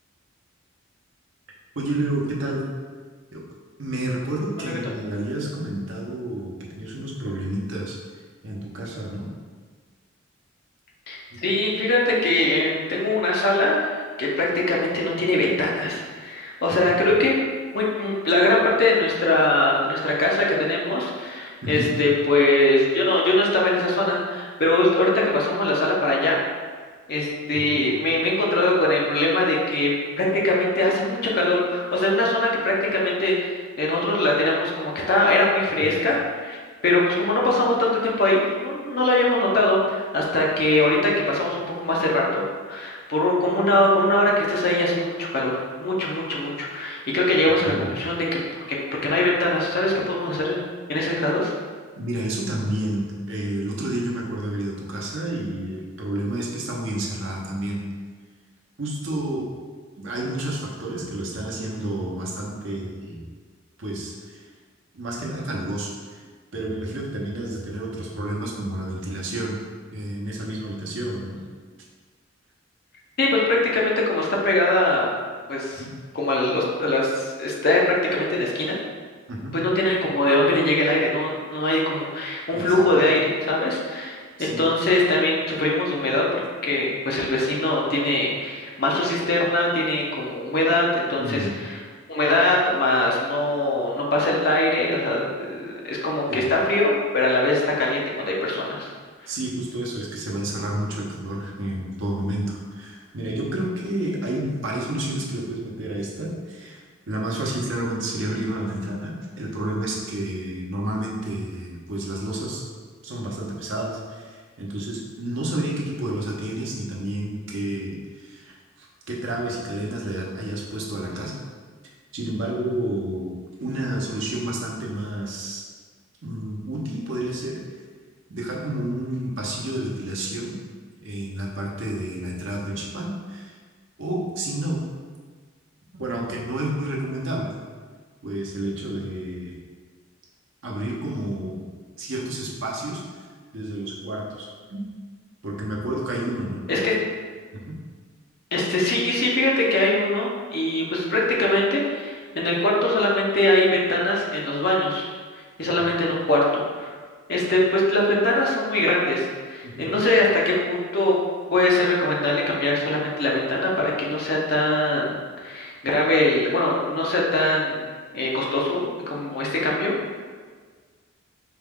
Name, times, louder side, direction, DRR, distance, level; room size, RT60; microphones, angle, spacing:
voice 1, 1.7-2.7 3.3-3.4 3.8-8.0 8.4-9.3 11.3-11.4 16.7-17.0 21.6-21.9 27.5-27.8 35.8-35.9 47.6-47.9 52.0-57.8 58.8-59.5 60.0-63.2 63.8-64.4 64.9-66.2 66.5-69.6 69.9-71.4 75.7-75.9 79.3-79.6 82.5-82.7 84.4-84.7 91.2-91.5 96.3-96.4 99.3-112.6 113.0-121.4 122.1-123.3 123.6-125.6 126.2-127.6 128.3-130.6 131.0-133.6 134.0-134.9 136.0-137.5 138.2-139.6 140.6-141.6 142.0-143.3 143.5-144.8 145.4-146.6 147.5-147.8 159.6-159.9, right 1 dB, 75° right, -2 dB, 0.8 m, -30 dB
voice 2, 4.6-4.9 11.1-17.3 17.7-26.4 27.1-29.9 30.2-36.6 36.8-42.4 42.7-48.2 48.6-50.6 50.9-51.5 73.2-75.1 75.5-75.8 76.1-78.8 79.5-91.8 92.1-98.9 146.7-147.1 148.5-155.1 155.6-156.9 157.3-161.2 161.5-167.9 168.1-169.9, left 2 dB, 50° left, -2 dB, 0.7 m, -22 dB
4.5 x 2.3 x 3.6 m, 1.5 s
head